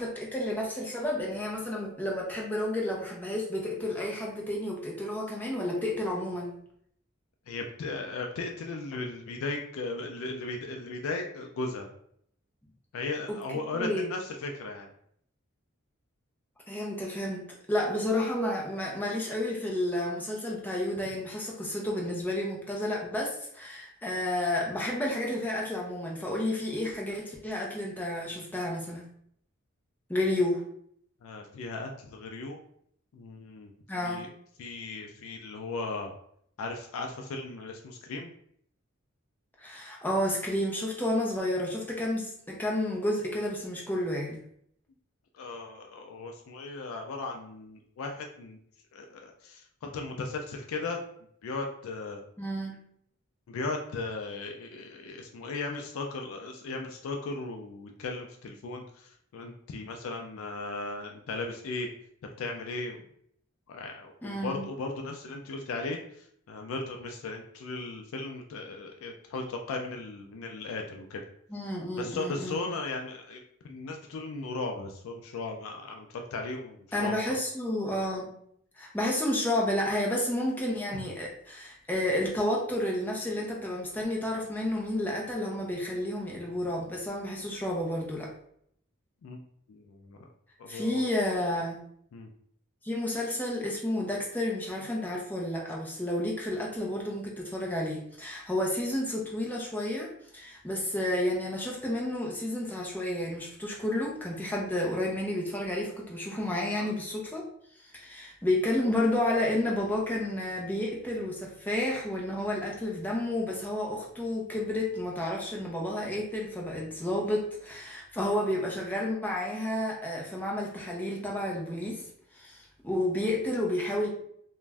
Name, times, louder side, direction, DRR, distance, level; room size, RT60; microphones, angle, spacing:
voice 1, 0.0-6.6 13.3-13.4 13.7-14.1 16.7-29.1 30.1-30.6 33.9-34.3 39.6-44.4 52.4-52.8 64.2-64.7 71.5-72.6 76.9-78.3 78.8-88.3 90.7-91.8 92.8-107.4 107.8-122.1 122.3-124.1, left 1 dB, 10° left, -2 dB, 0.5 m, -31 dB
voice 2, 7.5-11.9 12.9-14.9 31.2-32.6 33.1-33.7 34.0-34.3 34.6-36.1 36.6-38.3 45.3-48.6 48.9-51.0 51.4-52.2 53.5-61.9 62.4-63.0 63.7-71.2 72.0-77.1 80.9-81.0 89.2-89.4 89.7-90.2 90.6-91.0 92.1-92.3 106.8-106.9, left 3 dB, 85° left, 2 dB, 0.3 m, -37 dB
2.4 x 2.2 x 3.2 m, 0.68 s
head